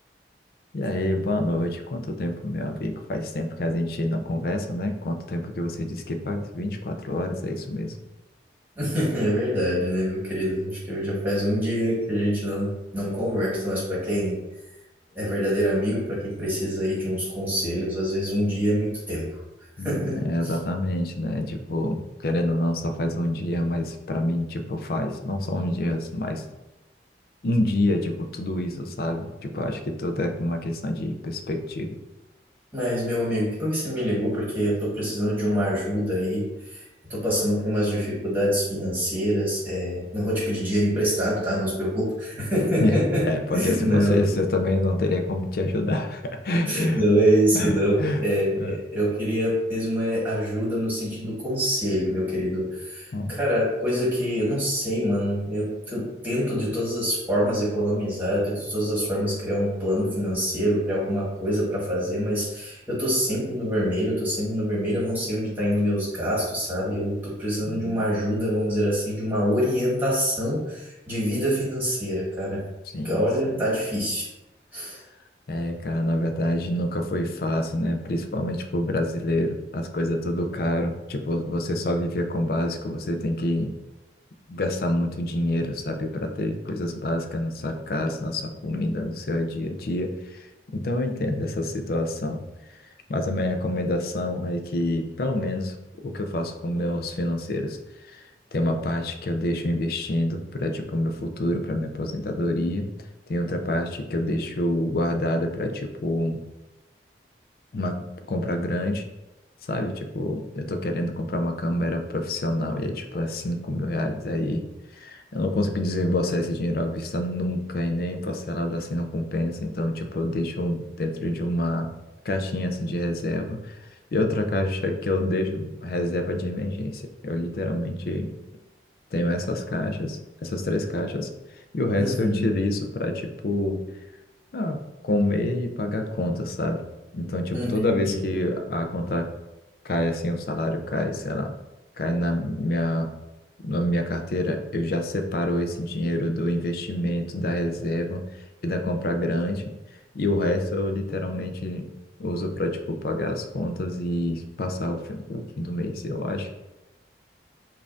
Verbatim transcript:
E aí, boa noite. Quanto tempo, meu amigo? Faz tempo que a gente não conversa, né? Quanto tempo que você disse que faz? Vinte e quatro horas, é isso mesmo? É verdade, né, meu querido? Acho que já faz um dia que a gente não, não conversa, mas para quem é verdadeiro amigo, para quem precisa aí de uns conselhos, às vezes um dia é muito tempo. É, exatamente, né? Tipo, querendo ou não, só faz um dia, mas pra mim, tipo, faz não só uns dias, mas um dia, tipo, tudo isso, sabe? Tipo, eu acho que tudo é uma questão de perspectiva. Mas, meu amigo, que você me ligou porque eu tô precisando de uma ajuda aí. Estou passando por umas dificuldades financeiras. É, não vou te pedir dinheiro emprestado, tá? Não se preocupe. É, porque se você, Não, você também não teria como te ajudar. não é isso, não. É, eu queria mesmo é, ajuda no sentido conselho, meu querido. Cara, coisa que eu não sei, mano. Eu, eu tento de todas as formas economizar, de todas as formas criar um plano financeiro, criar alguma coisa para fazer, mas eu tô sempre no vermelho, eu tô sempre no vermelho, eu não sei onde tá indo meus gastos, sabe? Eu tô precisando de uma ajuda, vamos dizer assim, de uma orientação de vida financeira, cara. Porque Sim, olha, sim. tá difícil. É, cara, na verdade nunca foi fácil, né? Principalmente pro brasileiro. As coisas tudo caro. Tipo, você só viver com o básico, você tem que gastar muito dinheiro, sabe? Para ter coisas básicas na sua casa, na sua comida, no seu dia a dia. Então eu entendo essa situação. Mas a minha recomendação é que, pelo menos, o que eu faço com meus financeiros, tem uma parte que eu deixo investindo para tipo meu futuro, para minha aposentadoria. Tem outra parte que eu deixo guardada para tipo uma compra grande, sabe? Tipo, eu tô querendo comprar uma câmera profissional e é tipo é cinco mil reais aí. Eu não consigo desembolsar esse dinheiro à vista nunca e nem parcelado assim não compensa. Então, tipo, eu deixo dentro de uma caixinha assim de reserva e outra caixa que eu deixo reserva de emergência. Eu literalmente tenho essas caixas, essas três caixas, e o resto eu Uhum. utilizo para, tipo, ah, comer e pagar contas, sabe? Então, tipo, toda vez Uhum. que a conta cai, assim, o salário cai, sei lá, cai na minha, na minha carteira, eu já separo esse dinheiro do investimento, da reserva e da compra grande, e o resto eu literalmente uso para, tipo, pagar as contas e passar o fim, o fim do mês, eu acho.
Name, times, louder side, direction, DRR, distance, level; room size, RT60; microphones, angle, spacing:
voice 1, 0.7-8.0 19.8-26.4 27.4-32.0 42.8-43.0 43.2-47.0 47.5-47.7 48.0-48.2 48.6-48.8 53.1-53.4 67.7-68.2 72.9-73.2 73.5-73.6 75.5-83.7 84.5-90.5 90.7-92.4 93.1-95.7 96.0-97.8 98.0-98.2 98.5-102.9 103.3-106.4 107.7-109.0 109.7-114.6 114.9-121.9 122.2-123.8 124.1-128.3 129.1-133.8 134.5-136.8 137.1-139.3 139.8-141.5 142.0-143.1 143.6-148.2 148.6-149.6 150.1-151.9 152.2-156.5, left 1 dB, 55° left, 5 dB, 0.4 m, -27 dB
voice 2, 8.8-14.4 15.1-19.4 19.8-20.5 32.7-44.3 46.7-72.6 73.0-74.3 74.7-75.0 131.9-132.5 137.5-138.2, equal, 10° right, -7 dB, 1.4 m, -25 dB
5.3 x 2.4 x 2.6 m, 0.97 s
head